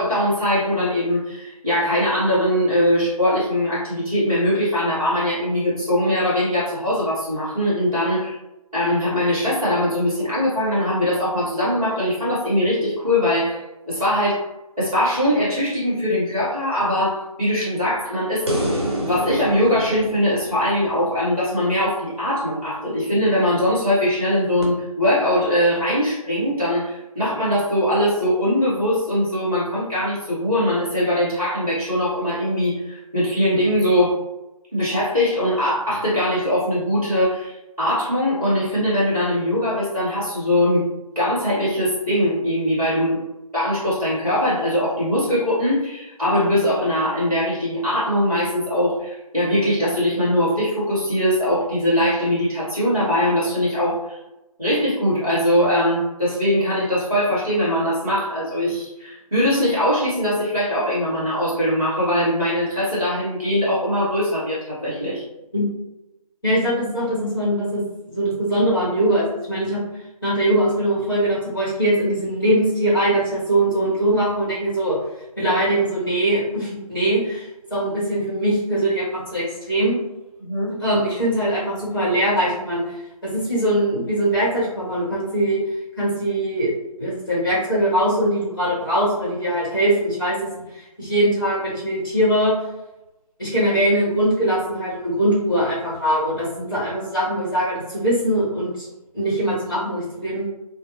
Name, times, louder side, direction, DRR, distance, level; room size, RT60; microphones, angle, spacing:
voice 1, 0.0-8.3 8.7-13.6 13.9-14.4 14.8-18.4 19.0-34.2 34.7-40.9 41.1-43.2 43.5-54.0 54.6-65.2 80.4-80.7, left 1 dB, ahead, -22 dB, 1.0 m, -21 dB
sound 1, 18.5-21.8 24.6-24.7, equal, 45° right, 0.6 m, -28 dB
voice 2, 66.4-69.8 70.2-75.0 75.4-80.0 80.8-83.0 83.2-85.6 86.0-86.7 87.0-90.4 90.7-92.5 93.4-98.9 99.1-100.5, right 1 dB, 35° left, -8 dB, 1.2 m, -21 dB
2.5 x 2.1 x 3.0 m, 0.97 s
figure-of-eight pair, 180°, 19 cm